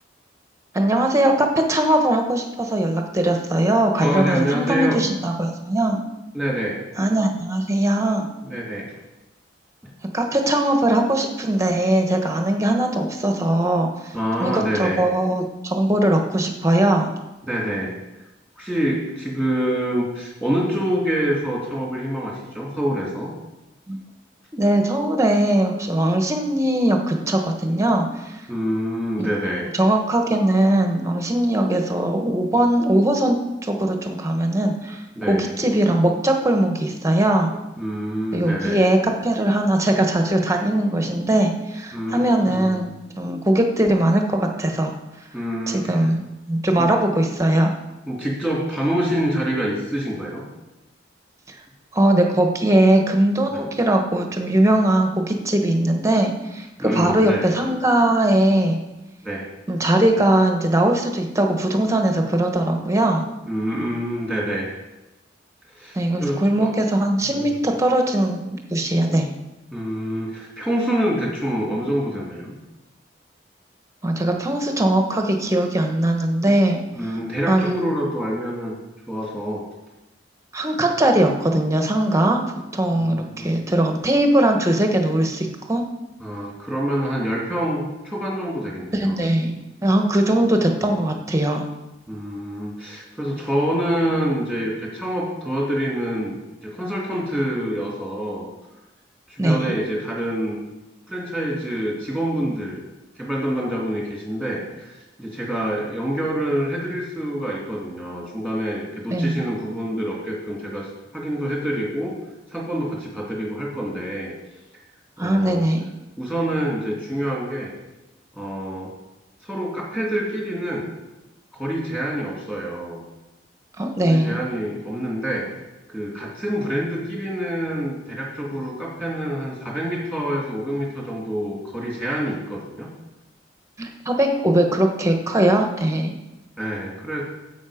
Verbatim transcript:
안녕하세요. 카페 창업을 하고 싶어서 연락드렸어요. 어, 네, 관련해서 상담해 안녕하세요. 주신다고 해서요. 네네. 아, 네, 안녕하세요. 네네. 카페 창업을 하고 싶은데 제가 아는 게 하나도 없어서 좀 아, 네네. 이것저것 정보를 얻고 싶어요. 네네. 혹시 지금 어느 쪽에서 창업을 희망하시죠? 서울에서? 네, 서울에 혹시 왕십리역 근처거든요. 음, 네네. 정확하게는 왕십리역에서 오 번, 오 호선 쪽으로 좀 가면은 네. 고깃집이랑 먹자골목이 있어요. 음, 네네. 여기에 카페를 하나 제가 자주 다니는 곳인데 음, 하면은 좀 고객들이 많을 것 같아서 음, 지금 좀 직, 알아보고 있어요. 직접 다녀오신 자리가 있으신가요? 어, 네, 거기에 네. 금도둑이라고 좀 유명한 고깃집이 있는데 그 바로 음, 옆에 네. 상가에 네. 좀 자리가 이제 나올 수도 있다고 부동산에서 그러더라고요. 음, 네네. 네, 그래서 그, 어, 골목에서 한 십 미터 떨어진 곳이에요. 네. 음, 평수는 대충 어느 정도 되나요? 어, 제가 평수 정확하게 기억이 안 나는데 음, 한 대략적으로라도 알면은 좋아서. 한 칸짜리였거든요, 상가. 보통 이렇게 들어가면 테이블 한 두세 개 놓을 수 있고. 아, 그러면 한 십 평 초반 정도 되겠네요. 네네. 한 그 정도 됐던 것 같아요. 음, 그래서 저는 이제 이렇게 창업 도와드리는 이제 컨설턴트여서 주변에 네. 이제 다른 프랜차이즈 직원분들, 개발 담당자분이 계신데, 이제 제가 연결을 해드릴 수가 있거든요. 중간에 이렇게 네. 놓치시는 부분들 없게끔 제가 확인도 해드리고, 상권도 같이 봐드리고 할 건데, 아, 어, 네네. 우선은 이제 중요한 게, 어, 서로 카페들끼리는 거리 제한이 없어요. 어, 거리 네. 제한이 없는데, 그 같은 브랜드끼리는 대략적으로 카페는 한 사백 미터에서 오백 미터 정도 거리 제한이 있거든요. 사백, 오백 그렇게 커요? 네. 네, 그래,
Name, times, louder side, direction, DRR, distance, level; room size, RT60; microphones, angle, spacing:
voice 1, 0.7-6.0 7.0-8.3 10.1-14.1 14.4-17.1 23.9-24.0 24.5-28.5 29.2-29.3 29.7-37.5 38.3-44.9 45.7-46.2 46.5-47.7 51.5-51.6 51.9-58.8 59.7-63.3 65.9-69.3 74.0-76.8 77.5-77.9 80.5-82.4 82.7-85.8 88.9-91.6 99.4-99.7 109.1-109.4 115.2-115.9 123.8-124.4 133.8-136.1, right 1 dB, 15° right, 3 dB, 1.1 m, -20 dB
voice 2, 4.0-5.0 6.3-6.8 8.4-8.9 14.1-15.0 17.4-18.0 18.6-23.3 28.5-29.7 35.2-35.5 37.8-38.8 41.9-42.2 42.5-42.8 45.3-46.0 46.8-46.9 48.1-50.4 53.5-53.6 56.8-57.5 59.2-59.5 63.5-64.7 65.7-66.7 67.3-67.5 69.7-72.6 76.4-76.6 77.0-78.8 79.1-79.6 82.9-83.6 86.2-89.2 90.8-90.9 92.1-96.3 96.6-98.5 99.3-100.6 101.1-102.8 103.2-112.1 112.5-114.3 115.2-115.7 116.2-117.7 118.3-118.9 119.4-120.9 121.5-123.0 124.0-125.5 125.9-132.9 136.6-137.2, equal, 5° left, -4 dB, 2.6 m, -26 dB
10.5 x 8.0 x 5.0 m, 1.0 s
head